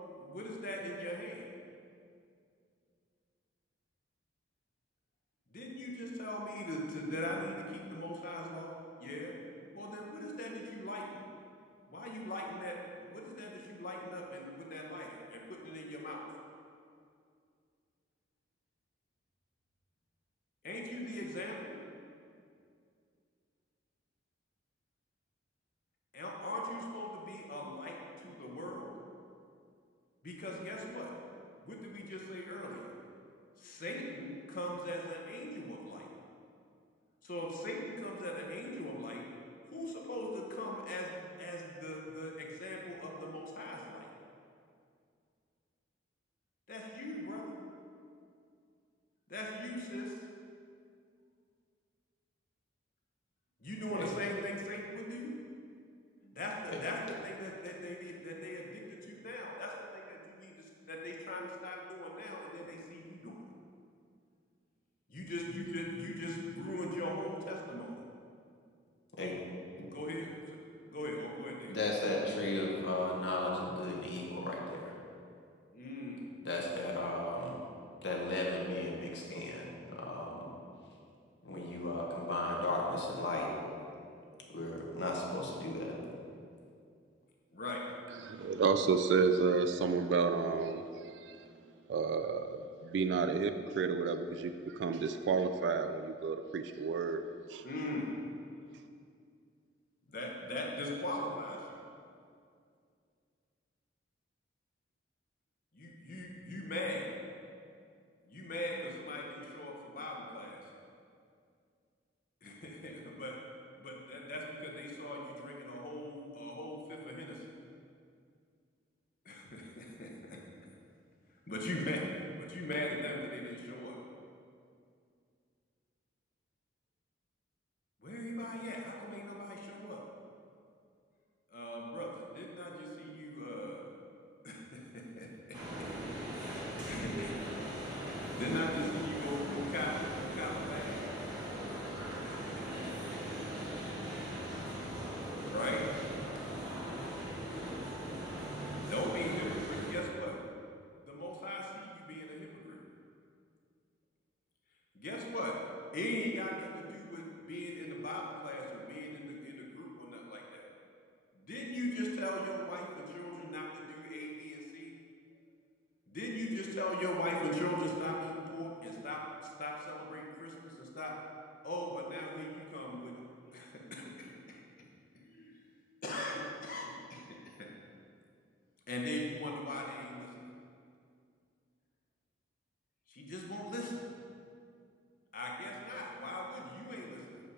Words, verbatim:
what is that in your hand? Didn't you just tell me to, to, that I need to keep the Most High's law? Yeah. Well, then what is that that you lighten? Why are you lighting that? What is that that you lighten up and with that light and putting it in your mouth? Ain't you the example? Aren't you supposed to be a light to the world? Because guess what? What did we just say earlier? Satan comes as an angel of light. So if Satan comes as an angel of light, who's supposed to come as, as the, the example of the Most High's light? That's you, brother. That's you, sis. You doing the same thing Satan would do? That's the, that's the thing that, that they that they addicted to now. That's the thing that you need to, that they trying to stop doing now, and then they see you doing. You just you just you just ruined your whole testimony. Hey, go ahead, go ahead, go ahead. That's that tree of uh, knowledge of good and evil right there. Mm. That's that um, that leaven being mixed in. Um, when you uh, combine darkness and light, we're not supposed to do that. Right. It also says uh, something about um, uh, be not a hypocrite or whatever, because you become disqualified when you go to preach the word. Mm. That that disqualifies you. You you you mad? You mad because somebody didn't show up for Bible class? but but that, that's because they saw you drinking a whole a whole fifth of Hennessy. But you mad, but you mad at them that they didn't show up. Where everybody at? How come ain't nobody show up? Uh, brother, didn't I just see you, uh, didn't I just see you go, go cop, go cop back? Right? Don't be a hypocrite. Guess what? The Most High see you being a hypocrite. Guess what? It ain't got nothing to do with being in the Bible class or being in the, in the group or nothing like that. Didn't you just tell your wife and children not to do A, B, and C? Didn't you just tell your wife and children stop eating pork and stop stop celebrating Christmas and stop? Oh, but now here you come with it. And then you wonder why they ain't listening. She just won't listen. I guess not. Why would you ain't listening?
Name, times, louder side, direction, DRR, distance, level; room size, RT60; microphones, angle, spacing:
voice 1, 0.1-1.4 5.5-9.4 9.7-11.2 11.9-16.2 20.6-21.8 26.1-28.9 30.2-31.1 31.6-32.9 33.6-36.1 37.2-39.2 39.7-44.1 46.7-47.6 49.3-50.3 53.6-55.3 56.3-63.4 65.1-67.9 69.9-70.6 70.9-71.8 75.7-76.2 87.5-87.8 97.6-98.1 100.1-101.8 105.7-107.1 108.2-110.6 112.4-113.4 113.8-117.4 119.2-120.4 121.5-124.0 128.0-130.0 131.5-133.8 134.4-135.9 136.3-137.7 138.4-141.0 142.2-143.2 144.5-144.7 145.5-145.8 148.9-150.3 151.0-152.8 154.9-155.5 155.9-160.7 161.3-165.0 166.1-171.1 171.6-173.2 173.5-174.6 175.1-175.6 176.0-177.7 178.9-180.3 183.1-184.0 185.3-187.4, left 1 dB, 50° left, 0 dB, 1.0 m, -40 dB
voice 2, 71.7-74.9 76.4-77.6 78.0-80.5 81.4-83.5 84.5-86.0, left 2 dB, 70° left, -1 dB, 1.1 m, -36 dB
voice 3, 88.2-91.4 91.9-97.2 97.5-97.6, right 5 dB, 75° right, 9 dB, 0.3 m, -31 dB
sound 1, 135.5-149.9, equal, 25° right, 1.6 m, -40 dB
6.9 x 5.2 x 4.8 m, 2.3 s
head